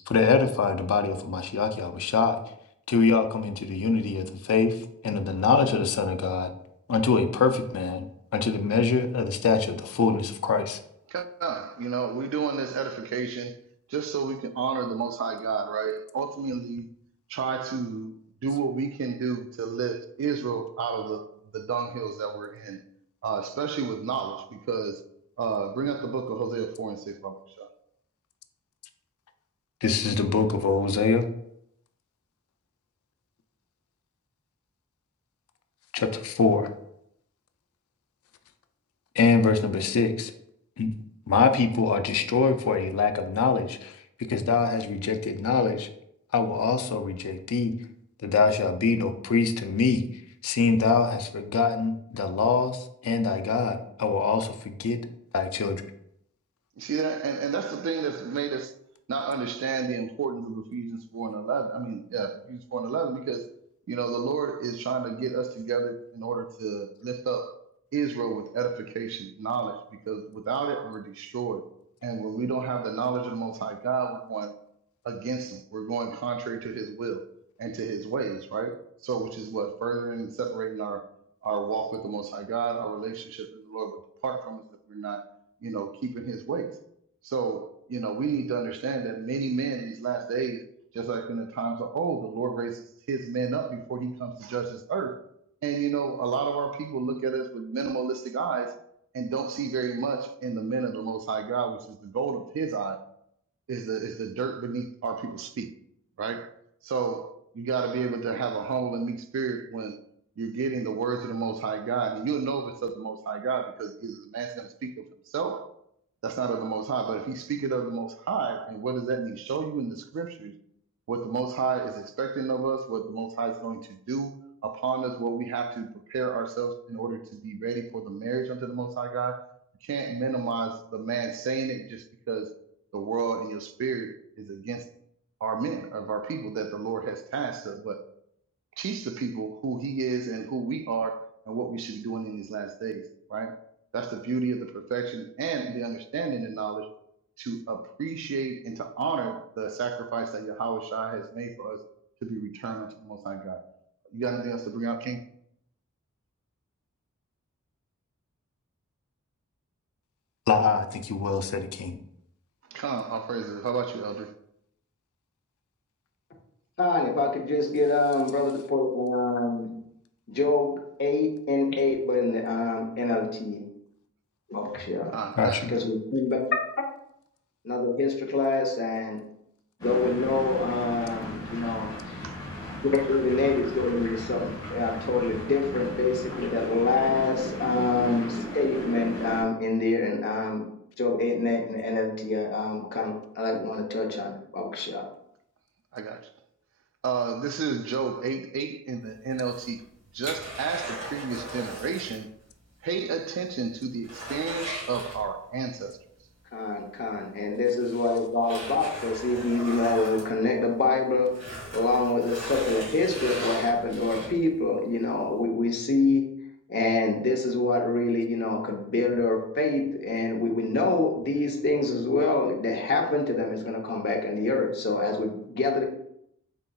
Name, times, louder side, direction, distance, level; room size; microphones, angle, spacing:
voice 1, 0.1-2.4 2.9-4.8 5.0-6.5 6.9-8.0 8.3-10.8 29.8-31.2 35.9-36.7 39.2-40.3 40.8-40.9 41.3-43.9 44.3-45.9 46.3-47.7 48.2-50.0 50.4-55.0 55.3-55.8 160.5-162.0 175.4-175.7, left 5 dB, 85° left, 0.4 m, -24 dB
voice 2, 11.1-13.6 13.9-16.9 17.3-18.2 18.4-21.3 21.5-22.8 23.2-25.0 25.4-27.7 56.8-58.7 59.1-63.5 63.9-67.6 67.9-71.7 72.0-74.5 75.0-77.3 77.6-81.1 81.4-84.6 84.9-85.3 85.6-86.8 87.2-90.6 90.9-95.2 95.6-98.8 99.1-103.0 103.7-105.7 106.2-106.5 106.8-110.0 110.4-115.0 115.3-115.7 116.2-120.5 121.1-124.4 124.6-129.5 129.8-132.5 132.9-134.9 135.4-138.0 138.8-143.6 143.9-146.9 147.4-151.8 152.2-153.7 154.1-155.2 162.7-164.3 175.1-175.8 182.2-182.4 195.9-196.3 197.0-199.8 200.1-202.3 202.8-206.0, right 5 dB, 60° right, 0.3 m, -31 dB
voice 3, 166.8-169.7 170.3-173.6 174.5-175.2 175.7-176.4 177.6-179.2 179.8-181.9 182.9-190.7 191.0-195.1 206.5-211.3 211.7-216.2 216.7-225.8, left 3 dB, 50° left, 0.7 m, -26 dB
sound 1, 179.8-189.4, left 1 dB, 20° left, 1.4 m, -37 dB
sound 2, 199.3-202.3 202.6-202.7 203.1-203.2 203.6-205.6 207.0-207.1 207.8-210.9 211.2-214.6 215.1-215.2, right 1 dB, 35° right, 1.5 m, -38 dB
5.4 x 3.7 x 2.3 m
head